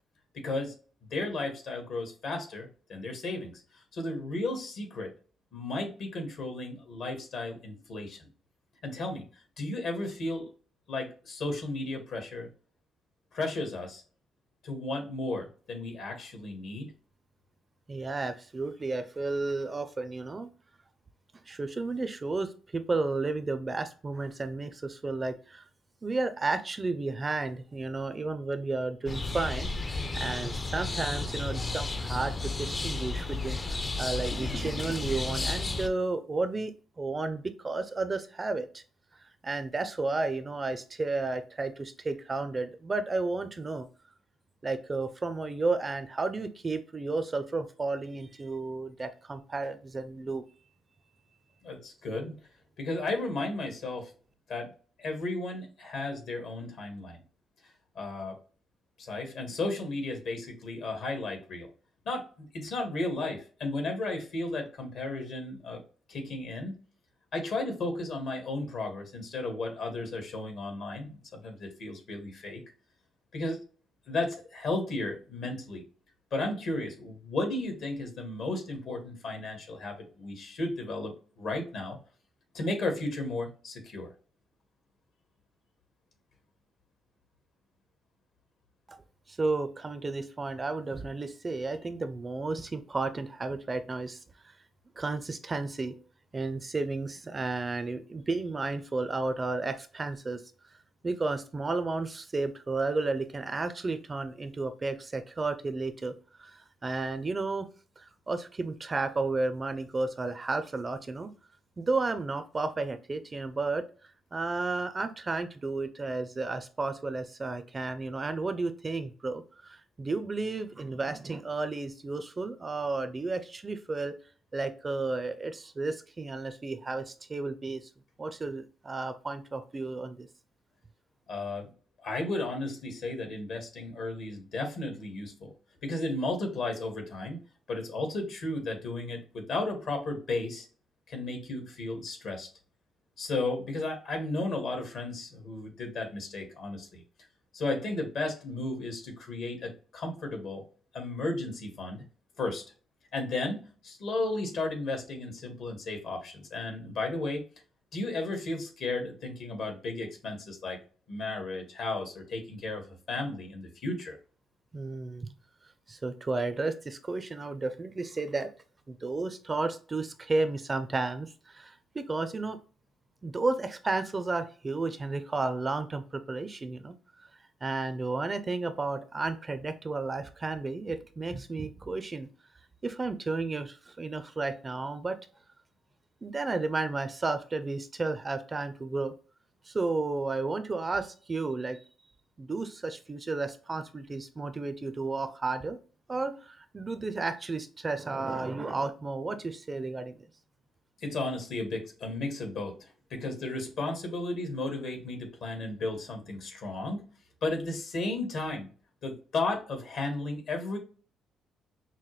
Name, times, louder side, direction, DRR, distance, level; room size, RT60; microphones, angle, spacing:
voice 1, 0.3-0.7 1.1-3.6 3.9-5.1 5.5-8.3 8.8-9.2 9.6-10.5 10.9-12.5 13.3-14.0 14.6-16.9 51.6-52.4 52.8-54.1 54.5-54.7 55.0-57.2 57.9-58.4 59.0-61.7 62.0-65.8 66.1-66.7 67.3-72.6 73.3-73.6 74.1-75.8 76.3-82.0 82.5-84.1 131.3-131.7 132.0-135.5 135.8-137.4 137.7-140.7 141.1-142.5 143.2-147.0 147.5-150.6 150.9-152.0 152.4-152.6 153.1-157.4 157.9-160.8 161.1-164.2 201.0-207.1 207.4-208.7 209.0-210.8, left 2 dB, 70° left, 3 dB, 1.6 m, -34 dB
voice 2, 17.9-20.5 21.5-25.7 26.0-38.8 39.4-43.9 44.6-50.4 88.9-89.0 89.3-94.2 94.4-94.5 95.0-95.9 96.3-100.4 101.0-106.1 106.4-107.7 108.0-111.3 111.8-113.8 114.3-124.1 124.5-127.8 128.2-130.3 164.7-165.3 165.9-168.5 168.9-172.6 173.2-177.0 177.6-182.3 182.8-185.2 186.2-189.1 189.7-191.8 192.4-195.8 196.1-200.2, right 3 dB, 30° right, 11 dB, 0.5 m, -32 dB
sound 1, 29.1-35.9, left 3 dB, 30° left, 0.5 m, -33 dB
5.7 x 2.1 x 3.1 m, 0.38 s
cardioid pair, 90°, 0 cm